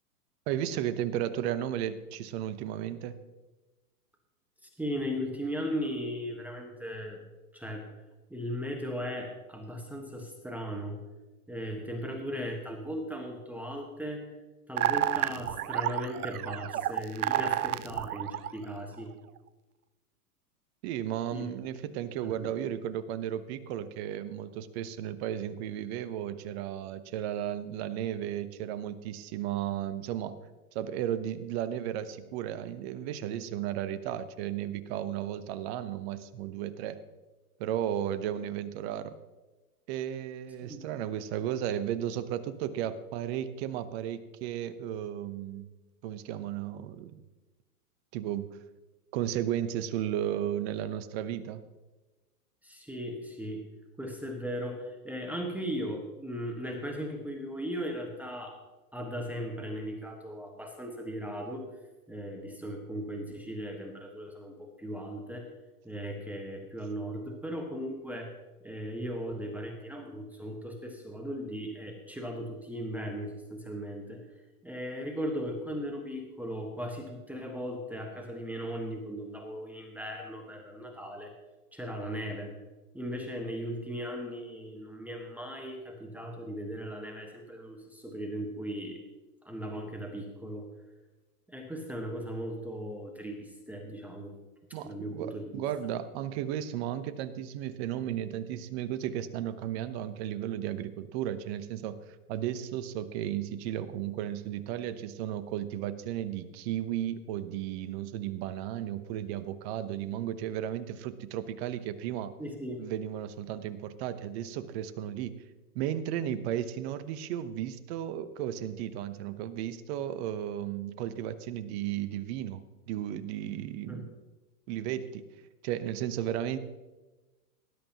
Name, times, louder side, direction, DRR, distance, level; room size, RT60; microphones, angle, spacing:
voice 1, 0.5-3.2 20.8-30.4 30.7-37.0 37.6-39.1 39.9-45.7 46.0-47.2 48.1-48.5 49.1-51.6 94.7-112.3 112.8-115.4 115.7-124.1 124.7-125.2 125.6-126.6, right 11 dB, 45° right, 12 dB, 1.0 m, -34 dB
voice 2, 4.6-7.2 7.5-7.9 8.3-11.0 11.5-14.2 14.7-19.1 21.3-21.5 22.2-22.5 40.6-40.8 52.6-53.6 54.0-58.6 58.9-61.7 62.1-65.5 65.8-68.3 68.6-74.2 74.6-81.3 81.7-82.5 82.9-89.0 89.4-90.7 91.5-94.3 94.8-95.6 112.4-112.8 123.9-124.1, equal, 5° right, 1 dB, 1.4 m, -37 dB
sound 1, 14.8-19.0, right 12 dB, 75° right, 0.7 m, -30 dB
19.0 x 11.0 x 2.9 m, 1.1 s
hypercardioid pair, 120°, 45 cm